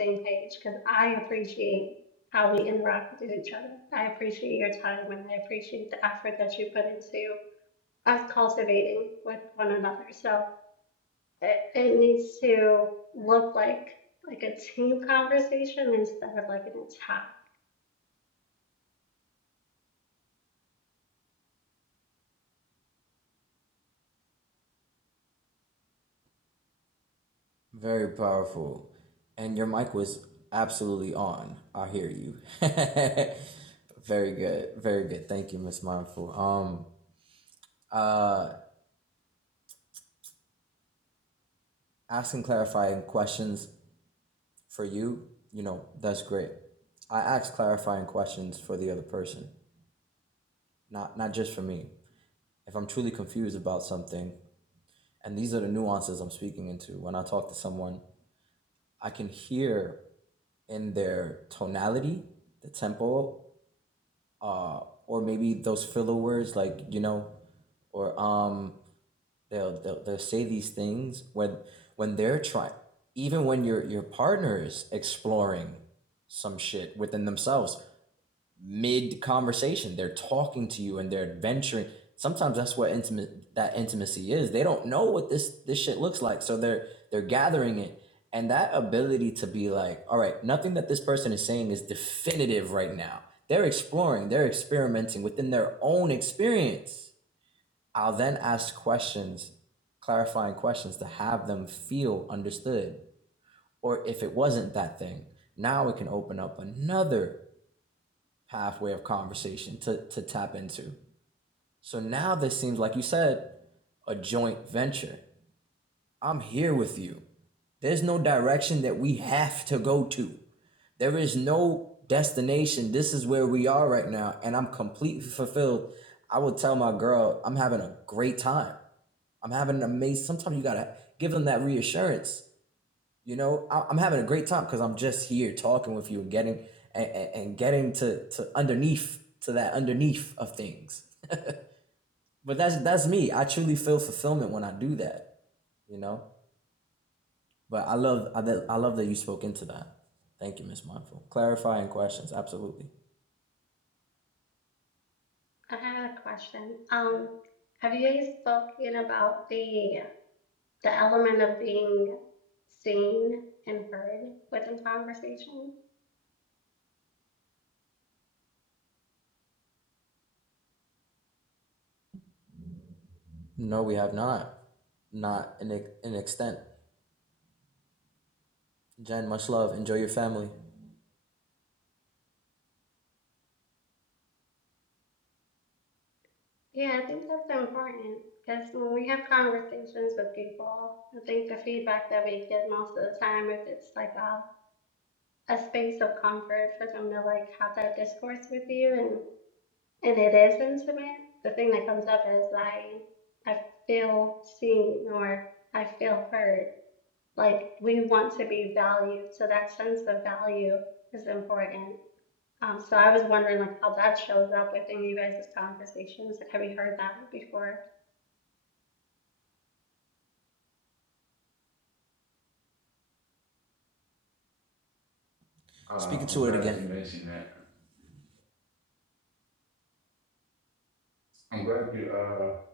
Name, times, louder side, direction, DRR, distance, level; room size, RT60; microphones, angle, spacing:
voice 1, 0.0-1.9 2.3-7.4 8.1-10.4 11.4-12.9 13.1-13.8 14.2-17.3 155.7-157.3 157.8-160.1 160.8-162.2 162.8-165.7 186.7-188.2 188.5-194.4 195.5-199.2 200.0-203.0 203.5-203.6 203.9-204.3 204.6-205.4 205.7-206.7 207.4-210.8 211.1-211.9 212.6-217.8, left 3 dB, 55° left, 9 dB, 0.6 m, -27 dB
voice 2, 27.7-28.8 29.4-30.2 30.5-33.7 34.1-36.8 37.9-38.6 42.1-43.7 44.7-45.2 45.5-46.5 47.1-49.5 50.9-51.9 52.7-54.3 55.2-58.0 59.0-59.9 60.7-62.2 62.7-63.3 64.4-67.3 67.9-68.7 69.5-72.7 73.2-75.8 76.3-77.8 78.6-81.8 82.2-86.8 87.1-87.9 88.3-93.2 93.5-97.1 97.9-99.5 100.0-103.0 103.8-105.2 105.6-107.3 108.5-111.0 111.8-113.4 114.1-115.2 116.2-117.2 117.8-120.3 121.0-121.8 122.1-128.7 129.4-130.9 131.2-132.4 133.3-136.6 136.9-139.2 139.4-141.0 141.4-141.5 142.4-145.2 145.9-146.2 147.7-149.9 150.4-151.0 151.3-152.9 172.6-172.8 173.6-174.4 175.1-176.6 179.0-180.9 226.1-226.8, right 3 dB, 30° right, 10 dB, 0.4 m, -29 dB
voice 3, 225.9-227.4 231.5-232.5, equal, 85° right, -1 dB, 1.4 m, -32 dB
8.2 x 6.8 x 3.5 m, 0.66 s
head